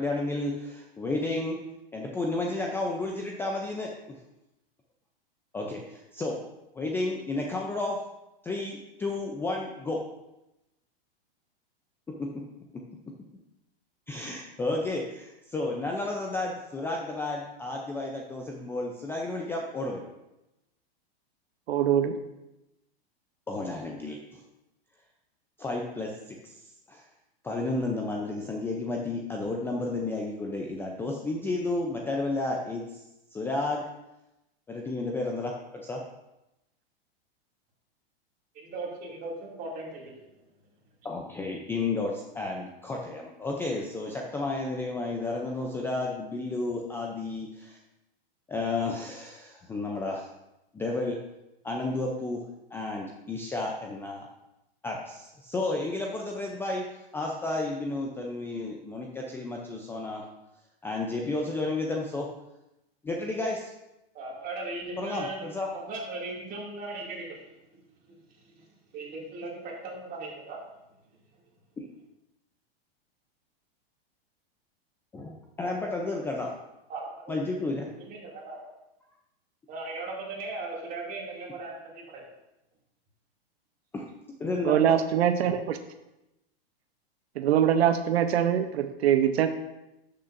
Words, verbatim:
ണെങ്കിൽ waiting എന്റെ പൊന്നുമഞ്ചി ഞാൻ count വിളിച്ചിട്ട് ഇട്ടാ മതിയെന്ന്. Okay, so waiting in A count of three to one go. Okay, so none other than Surag the man ആദ്യമായി the toss ഇടുമ്പോൾ സുരാഗിനെ വിളിക്കാം. ഓടോ ഓടോട് ഓടാണെങ്കിൽ ഫൈവ് പ്ലസ് സിക്സ് പതിനൊന്ന് എന്ന മാന്ത്രിക സംഖ്യയാക്കി മാറ്റി അത് ഓഡ് നമ്പർ തന്നെ ആക്കിക്കൊണ്ട് ഇതാ ടോസ് വിൻ ചെയ്തു. മറ്റാരുമല്ല, ഇറ്റ്സ് സുരാഗ്. മറ്റേ ടീമിന്റെ പേരെന്താ? Okay, indoors and Kottayam. Okay, so ശക്തമായ നിലയുമായി ഇറങ്ങുന്നു സുരാഗ്, ബില്ലു, ആദി, നമ്മുടെ ഡെവൽ, അനന്തു അപ്പു ആൻഡ് ഈഷ എന്ന apps. So Ingilapurtha praised by Asta, Ibnu, Tanvi, Monica, Chil, Machu, Sona and J P also joining with them. So get ready guys. Ada range unna unna range unna ikirikku. Range ulladi pettannu kanikka. Ana pettannu irkata. Valchittuilla. Ah iyodoppam thanne Surage endellum parayan patti parayam. Last മാച്ചാണ് ഇത്, നമ്മുടെ last മാച്ചാണ്. പ്രത്യേകിച്ച്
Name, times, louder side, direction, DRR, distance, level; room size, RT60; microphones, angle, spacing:
voice 1, 0.0-1.6 1.9-3.9 5.5-6.4 6.7-8.0 8.4-10.0 12.1-12.5 12.7-12.8 14.1-20.1 23.5-24.4 25.6-27.0 27.4-33.0 33.3-33.8 34.7-36.0 41.0-47.8 48.5-50.3 50.7-51.2 51.6-52.4 52.7-54.3 54.8-56.8 57.1-60.2 60.8-62.3 63.0-63.7 65.0-65.7 71.8-71.9 75.1-76.5 77.3-77.9 83.9-84.0 84.4-85.0 85.5-85.6, left 2 dB, 5° left, 0 dB, 0.4 m, -32 dB
voice 2, 21.7-22.2 84.6-85.8 87.4-89.5, right 9 dB, 85° right, 9 dB, 0.7 m, -23 dB
voice 3, 38.5-40.2 64.1-65.5 65.7-67.4 67.7-67.8 68.1-68.2 68.4-68.7 68.9-70.6 76.9-77.4 78.0-78.6 79.7-82.2, right 2 dB, 25° right, -3 dB, 2.4 m, -38 dB
11.5 x 6.7 x 2.5 m, 0.92 s
supercardioid pair, 140°, 31 cm